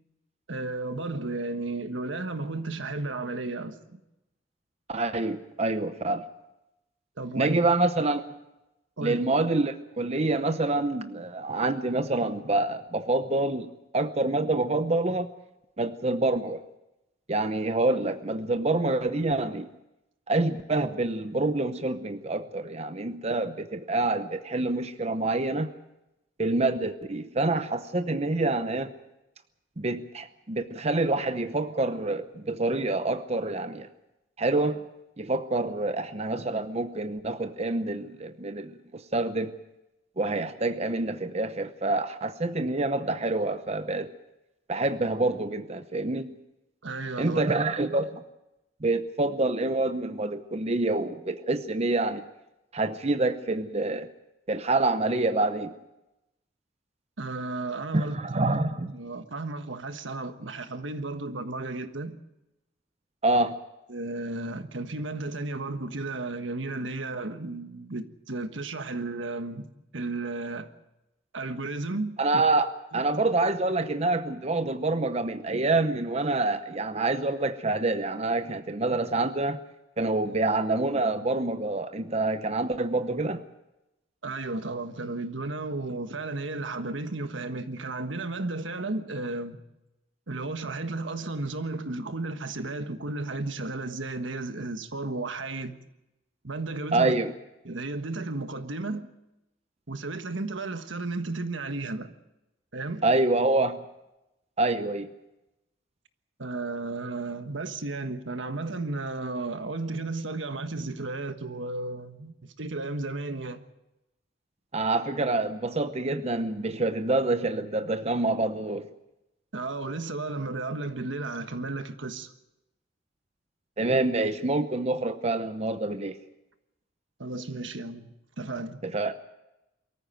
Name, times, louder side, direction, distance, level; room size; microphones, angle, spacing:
voice 1, 0.5-4.0 7.2-7.6 9.0-9.2 46.8-47.4 57.2-58.2 58.9-62.2 63.9-69.7 69.9-70.7 71.3-72.4 72.9-73.0 80.2-80.5 84.2-89.6 90.3-95.8 96.4-97.1 97.6-99.1 99.9-102.1 102.7-103.0 106.4-113.6 119.5-122.3 127.2-128.8, right 2 dB, 80° right, 1.5 m, -33 dB
voice 2, 4.9-6.3 7.3-8.3 9.0-13.7 13.9-15.3 15.8-16.6 17.3-19.7 20.3-25.7 26.4-28.9 29.8-33.9 34.4-34.8 35.2-39.5 40.2-44.1 44.7-46.3 47.2-48.2 48.8-52.2 52.7-54.1 54.5-55.7 57.9-59.0 63.2-63.6 72.2-79.6 80.0-83.4 96.9-97.3 103.0-103.8 104.6-105.1 114.7-118.9 123.8-126.2 128.8-129.1, right 2 dB, 35° right, 0.8 m, -27 dB
23.5 x 14.0 x 9.0 m
head